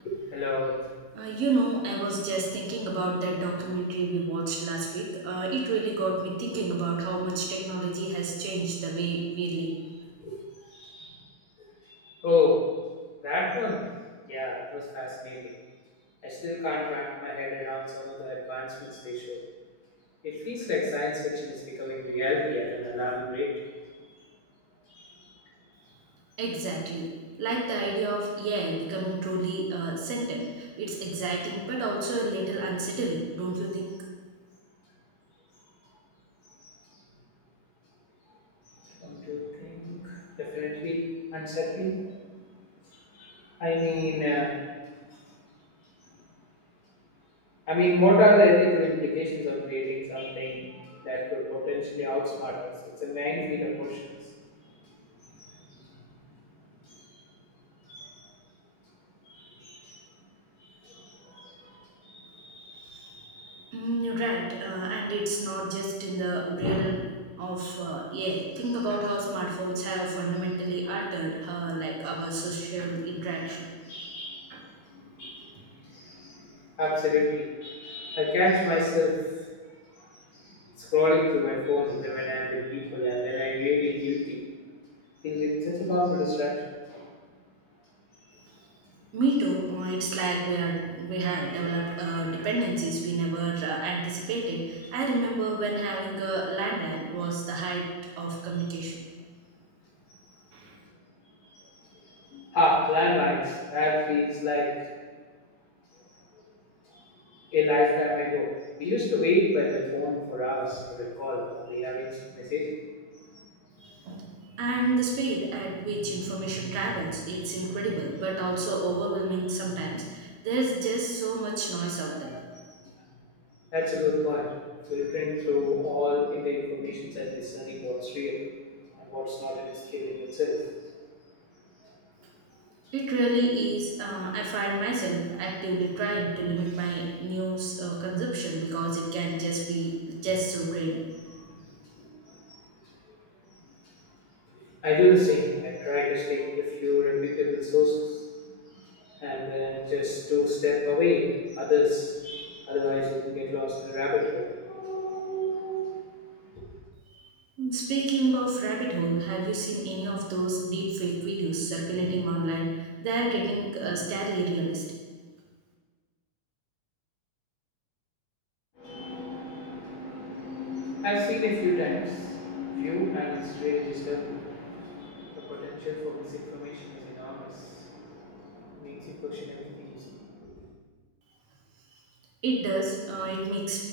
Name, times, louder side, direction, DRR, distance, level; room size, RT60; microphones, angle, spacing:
voice 1, 0.0-0.8 6.5-6.6 10.2-10.4 10.7-11.2 12.0-12.6 13.2-13.8 14.3-15.4 16.2-19.4 20.2-23.5 24.9-25.0 38.8-41.0 41.3-42.2 43.1-43.3 43.6-44.5 47.7-50.7 51.0-52.7 53.0-54.1 55.4-55.5 57.9-58.1 59.3-59.8 60.8-61.8 62.0-63.6 66.6-66.8 67.6-67.7 73.9-74.4 74.9-75.5 75.9-79.2 80.3-84.4 85.2-86.6 86.9-87.1 102.3-104.7 107.4-108.5 108.8-112.7 113.3-113.4 113.8-113.9 122.0-122.4 123.7-124.5 124.9-128.4 129.0-130.6 141.4-141.5 142.0-142.4 144.8-148.2 149.1-156.0 156.6-156.7 168.8-180.7, left 2 dB, 50° left, -8 dB, 4.2 m, -28 dB
voice 2, 1.1-9.7 26.4-27.1 27.4-33.9 63.7-67.0 67.4-73.7 74.5-74.6 89.1-97.9 98.2-99.0 100.5-100.8 114.1-114.3 114.6-122.3 132.9-141.0 157.6-164.8 182.4-183.8, right 2 dB, 55° right, -1 dB, 2.0 m, -29 dB
10.0 x 7.9 x 3.7 m, 1.5 s
omnidirectional pair, 3.8 m